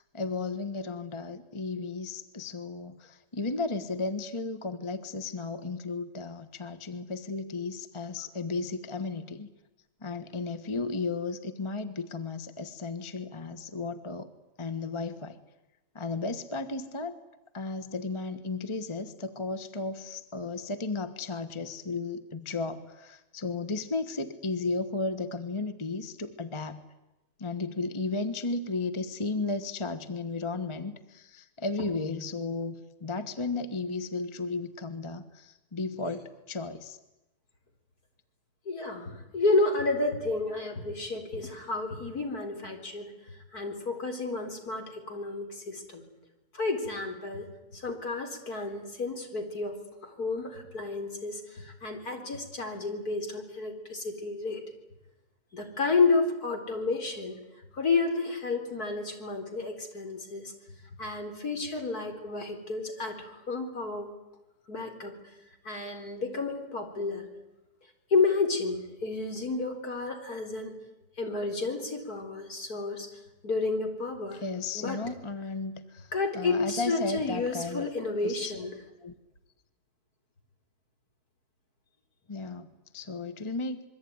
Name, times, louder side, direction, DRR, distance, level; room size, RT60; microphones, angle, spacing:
voice 1, 0.0-9.5 10.0-14.3 14.6-15.4 15.9-17.2 17.5-26.8 27.4-37.0 74.3-77.9 78.2-78.5 79.0-79.1 82.3-83.9, left 3 dB, 20° left, 10 dB, 1.2 m, -34 dB
voice 2, 38.7-46.0 46.5-54.6 55.5-57.4 57.7-60.5 61.0-64.1 64.7-65.2 65.6-67.2 68.1-70.8 71.2-73.1 73.4-74.4 74.7-75.0 76.1-78.7, left 3 dB, 65° left, 4 dB, 4.5 m, -31 dB
26.5 x 23.0 x 9.5 m, 0.99 s
omnidirectional pair, 1.8 m